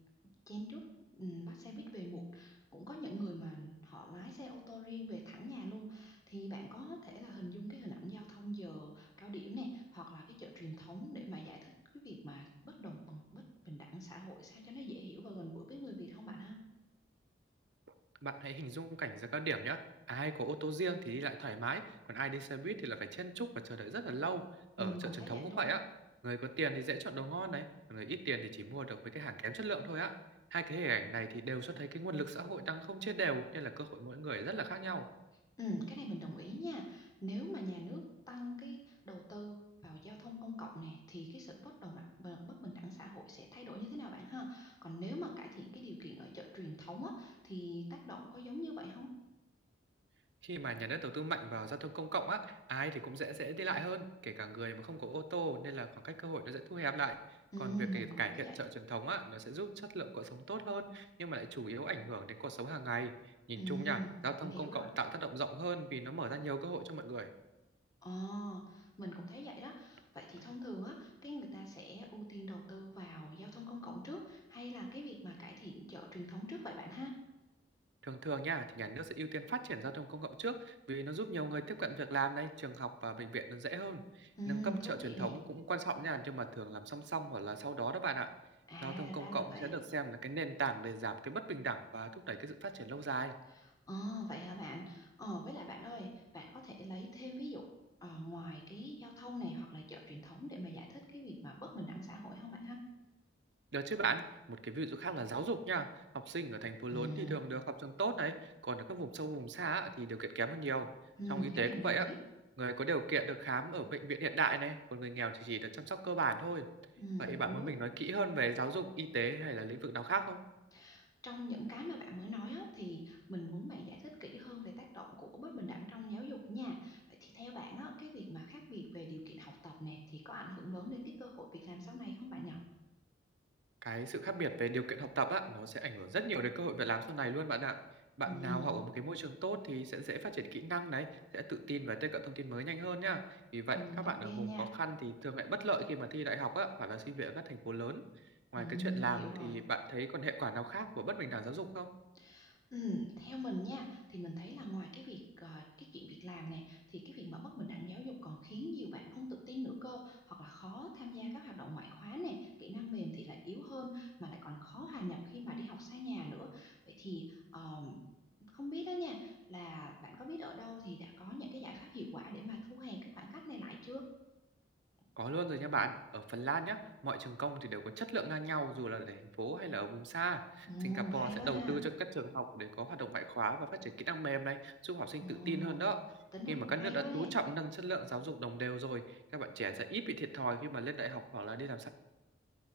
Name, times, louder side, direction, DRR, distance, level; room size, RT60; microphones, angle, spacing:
voice 1, 0.5-0.8 1.2-11.7 12.0-16.6 24.8-25.7 35.6-38.8 39.1-49.1 57.5-58.5 63.5-64.1 64.4-64.9 68.0-77.1 84.4-85.3 88.7-89.7 93.9-97.6 98.0-102.8 106.9-107.4 111.2-112.1 117.0-117.7 120.7-132.6 138.3-138.7 143.7-144.7 148.5-149.6 152.2-168.0 168.5-174.0 180.7-181.8 185.2-185.8 186.3-187.3, equal, 20° left, 1 dB, 1.8 m, -44 dB
voice 2, 18.2-19.8 20.1-24.4 24.8-25.8 26.2-30.1 30.5-35.1 50.4-57.2 57.6-63.1 63.5-67.3 70.4-70.5 78.0-88.3 88.8-93.3 103.7-105.9 106.1-110.9 111.3-112.0 112.6-116.7 117.2-120.4 133.8-137.8 138.2-141.1 141.3-148.0 148.5-151.9 175.2-186.0 186.5-191.9, right 3 dB, 75° right, 9 dB, 0.9 m, -38 dB
12.5 x 5.4 x 9.2 m, 0.98 s
head